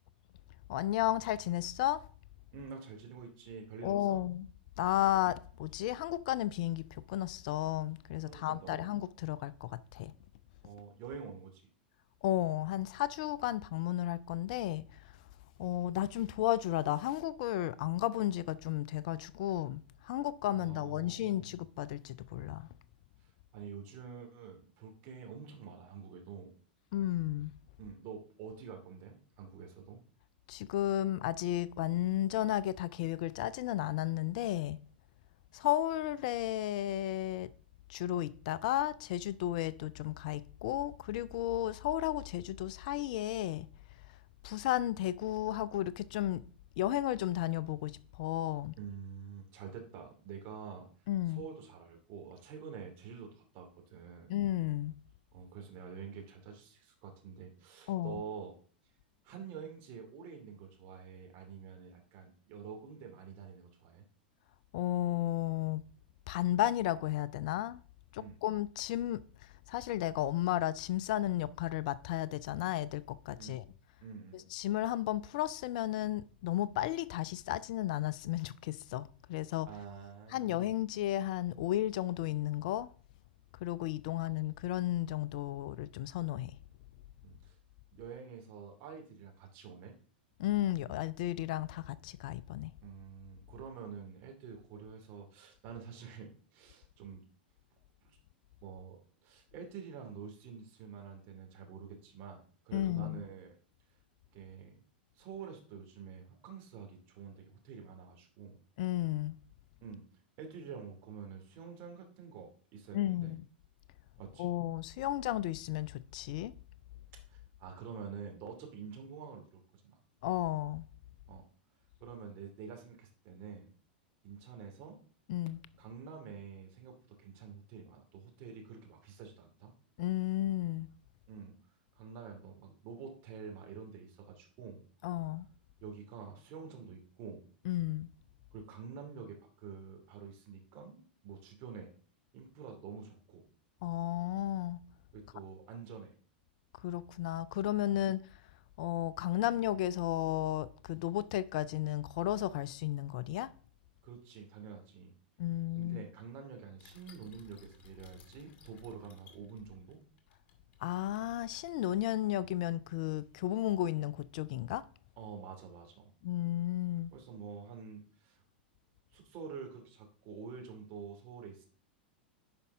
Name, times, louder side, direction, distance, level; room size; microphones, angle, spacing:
voice 1, 0.7-2.0 3.8-4.5 4.8-10.1 12.2-15.2 15.6-22.7 26.9-27.5 30.5-34.8 35.5-37.5 37.9-43.7 44.4-46.4 46.8-48.7 51.1-51.5 54.3-54.9 57.9-58.2 64.7-65.8 66.3-67.8 68.1-73.6 74.3-79.7 80.3-82.9 83.6-86.6 90.4-92.7 102.7-103.2 108.8-109.4 112.9-113.5 114.4-116.5 120.2-120.8 125.3-125.6 130.0-130.9 135.0-135.5 137.6-138.1 143.8-144.8 146.8-148.2 148.8-153.5 155.4-156.0 160.8-164.8 166.2-167.1, left 14 dB, 50° left, 0.4 m, -33 dB
voice 2, 2.5-4.2 8.3-8.9 10.6-11.7 20.5-21.5 23.2-26.5 27.8-30.0 48.8-50.9 51.3-54.3 55.3-58.5 59.2-64.0 68.2-68.4 73.4-73.6 74.0-74.5 79.7-80.5 87.2-87.6 87.9-90.0 92.8-97.2 98.0-98.2 98.6-99.0 99.2-103.5 104.3-104.8 105.1-108.6 109.8-110.0 110.4-113.3 114.2-114.5 117.3-120.0 121.3-121.4 122.0-123.7 124.2-125.0 125.8-129.7 131.3-131.5 131.9-134.8 135.8-137.4 138.5-141.9 142.3-143.4 145.1-146.1 147.9-148.0 154.0-155.1 155.8-160.0 165.2-166.1 167.1-168.4 169.1-171.7, right 6 dB, 45° right, 2.6 m, -47 dB
sound 1, 156.8-162.0, left 7 dB, 35° left, 2.0 m, -60 dB
10.5 x 5.2 x 3.6 m
figure-of-eight pair, 95°, 5 cm